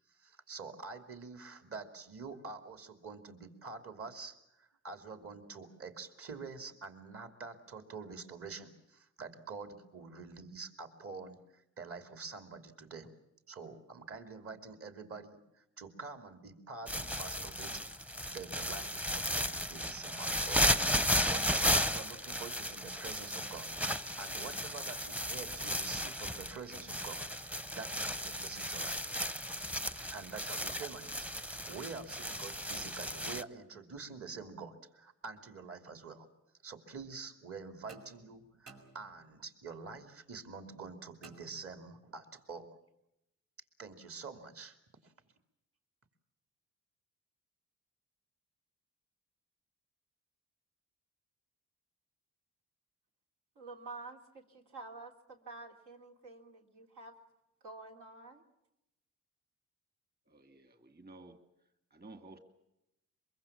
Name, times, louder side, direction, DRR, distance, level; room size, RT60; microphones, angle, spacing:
voice 1, 0.1-13.1 13.5-20.7 21.0-29.1 30.1-31.2 31.7-36.3 36.6-42.8 43.8-44.8 45.0-45.1, right 4 dB, 50° right, 7 dB, 2.9 m, -47 dB
sound 1, 16.9-33.4, equal, 5° right, 0.8 m, -34 dB
sound 2, 37.9-39.5 41.2-42.2, right 3 dB, 65° right, 5.8 m, -57 dB
voice 2, 53.5-57.2 57.6-58.4, right 3 dB, 85° right, 2 dB, 3.3 m, -49 dB
voice 3, 60.3-61.4 61.9-62.4, right 2 dB, 30° right, 7 dB, 2.5 m, -53 dB
23.5 x 23.0 x 7.3 m, 0.85 s
cardioid pair, 90°, 30 cm